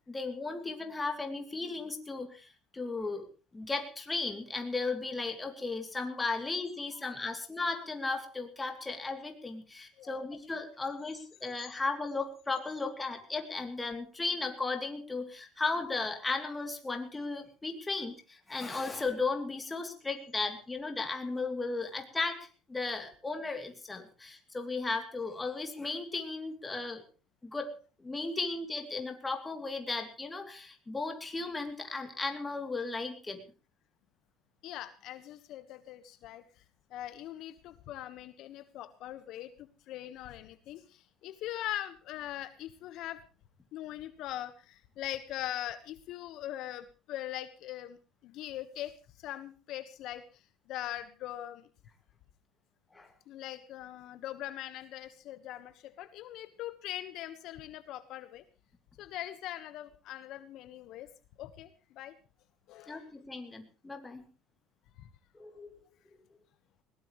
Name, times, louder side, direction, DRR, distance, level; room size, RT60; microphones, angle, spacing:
voice 1, 0.1-3.3 3.5-27.0 27.4-33.4 52.9-53.1 62.9-64.2 65.3-65.8, left 3 dB, 10° left, 5 dB, 3.0 m, -35 dB
voice 2, 34.6-36.6 36.9-43.2 43.7-48.9 49.2-50.4 50.7-51.7 53.3-58.4 59.0-61.1 61.4-62.1 62.7-63.1 65.0-65.1, left 13 dB, 55° left, 11 dB, 1.4 m, -41 dB
20.5 x 18.5 x 3.2 m, 0.34 s
cardioid pair, 150°, 0 cm